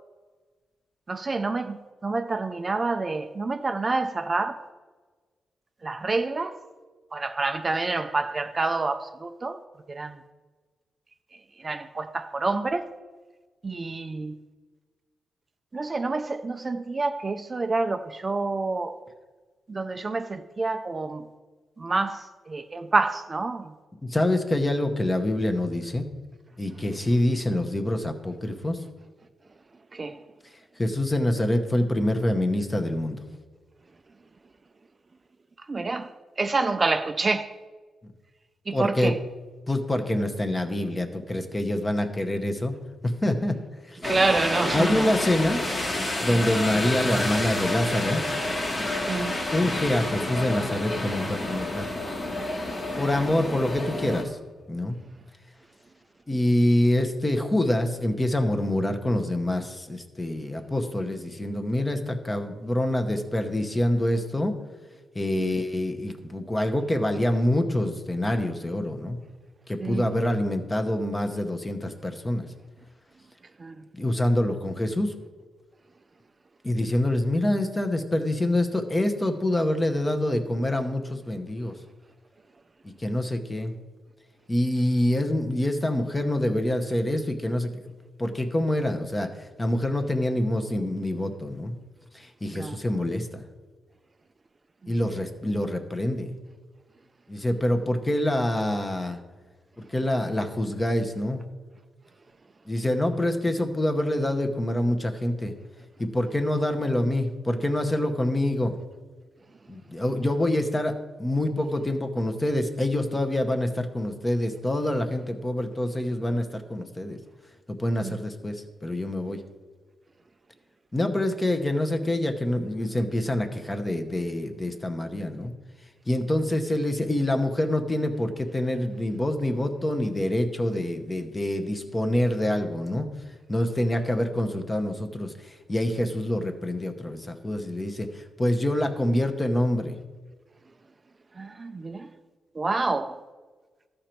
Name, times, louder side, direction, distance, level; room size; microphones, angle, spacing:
voice 1, 1.1-4.6 5.8-6.6 7.1-9.6 9.9-10.2 11.6-12.8 13.6-14.4 15.7-19.0 19.7-21.3 21.8-23.7 29.9-30.2 35.6-36.1 36.4-37.5 38.7-39.2 44.0-45.1 49.1-49.4 65.4-65.6 69.8-70.0 73.6-73.8 92.5-92.8 94.8-94.9 118.0-118.2 141.4-142.1 142.6-143.2, right 3 dB, 30° right, 0.4 m, -28 dB
voice 2, 24.0-26.1 26.6-28.8 30.8-33.2 38.0-38.1 38.7-39.2 39.7-42.7 43.0-43.6 43.9-44.2 44.7-45.6 46.2-48.2 48.7-48.9 49.5-51.9 53.0-54.4 54.7-55.0 56.3-64.5 65.1-69.2 69.7-72.5 73.9-75.1 76.6-81.8 83.0-83.7 84.5-87.7 88.2-89.3 89.6-91.7 92.1-93.4 94.9-96.3 97.3-99.2 99.9-101.4 102.7-105.5 106.0-108.8 109.7-117.2 117.7-119.4 120.9-125.5 126.1-133.1 133.5-140.0, left 1 dB, 15° left, 0.8 m, -26 dB
sound 1, 44.0-54.2, left 2 dB, 30° left, 1.3 m, -29 dB
13.5 x 5.1 x 4.5 m
wide cardioid pair, 135°, 0 cm